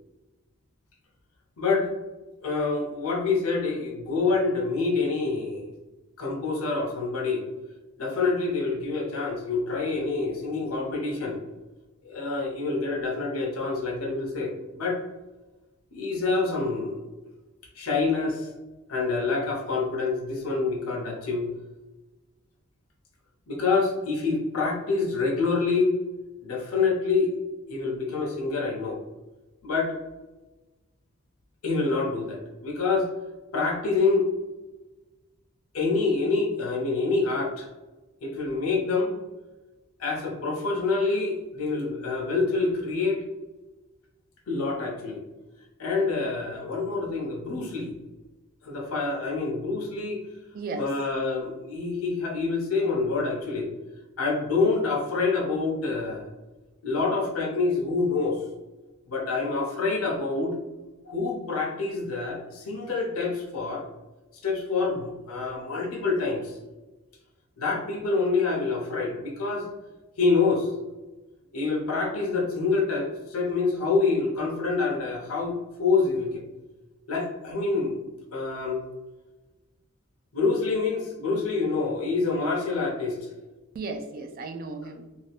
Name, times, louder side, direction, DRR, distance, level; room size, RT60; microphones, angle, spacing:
voice 1, 1.6-1.9 2.4-5.7 6.2-7.4 8.0-11.4 12.0-15.0 15.9-17.0 17.7-18.5 18.9-21.5 23.5-25.9 26.4-27.3 27.7-29.0 29.6-29.9 31.6-33.1 33.5-34.3 35.7-37.7 38.2-39.1 40.0-43.2 44.5-45.2 45.8-47.9 48.6-50.2 50.7-53.7 54.2-56.3 56.8-58.4 59.1-60.6 61.0-63.8 64.4-66.6 67.6-69.7 70.2-70.7 71.5-76.4 77.1-78.0 78.3-78.8 80.3-83.3, left 4 dB, 85° left, -1 dB, 0.7 m, -26 dB
voice 2, 50.5-50.9 83.7-85.1, right 3 dB, 40° right, 5 dB, 0.3 m, -35 dB
2.7 x 2.4 x 3.2 m, 1.1 s
head